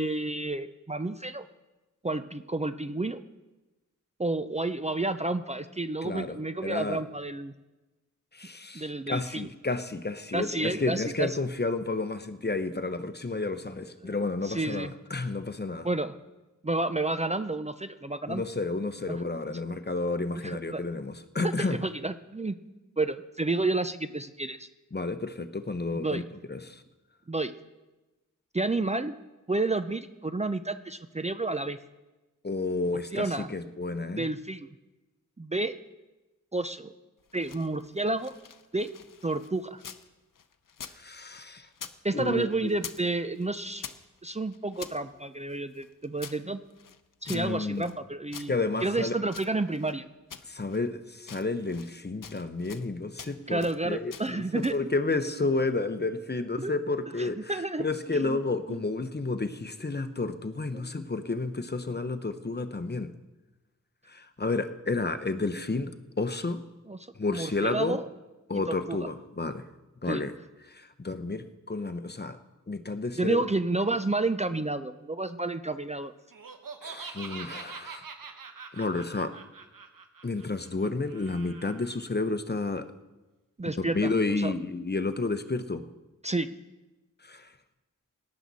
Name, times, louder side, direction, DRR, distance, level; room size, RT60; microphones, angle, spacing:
voice 1, 0.0-1.4 2.0-3.2 4.2-7.5 8.7-9.5 10.3-11.3 14.0-14.9 15.8-16.1 16.6-18.4 19.1-19.2 20.3-20.8 21.6-22.6 23.0-24.7 25.9-26.2 27.3-27.5 28.5-29.2 29.5-31.8 33.1-33.5 34.2-34.7 35.4-35.7 36.5-36.9 37.3-38.3 38.7-38.9 39.2-39.8 42.0-43.9 44.2-46.6 47.2-48.5 48.8-50.0 53.5-54.7 56.6-56.7 57.2-58.4 58.7-58.8 60.7-60.9 66.9-67.0 67.3-68.1 68.5-68.6 68.9-69.0 70.1-70.2 73.2-76.1 83.6-84.1 84.4-84.5 86.2-86.5, right 2 dB, 20° right, 10 dB, 0.6 m, -30 dB
voice 2, 6.0-6.4 6.6-7.0 8.3-15.9 18.3-21.8 24.9-26.2 26.5-26.8 32.4-34.3 40.9-41.7 42.1-42.7 47.3-47.8 48.5-49.1 50.5-63.1 64.1-66.6 67.2-68.0 68.5-69.7 70.0-70.3 70.7-72.4 72.7-73.4 76.8-78.1 78.7-79.3 80.2-82.9 83.8-85.8 87.2-87.5, left 3 dB, 30° left, 10 dB, 0.9 m, -31 dB
Bag of Scrabble Pieces, 37.2-40.1 40.3-42.0 42.2-43.1 43.3-45.0 45.5-48.0 48.3-50.0 50.3-50.9 51.2-52.0 52.2-52.9 53.2-53.8 54.1-54.8, left 7 dB, 75° left, 0.8 m, -46 dB
Laughter, 76.3-81.9, right 5 dB, 85° right, 1.1 m, -44 dB
18.0 x 11.0 x 4.2 m, 1.1 s
cardioid pair, 45°, 32 cm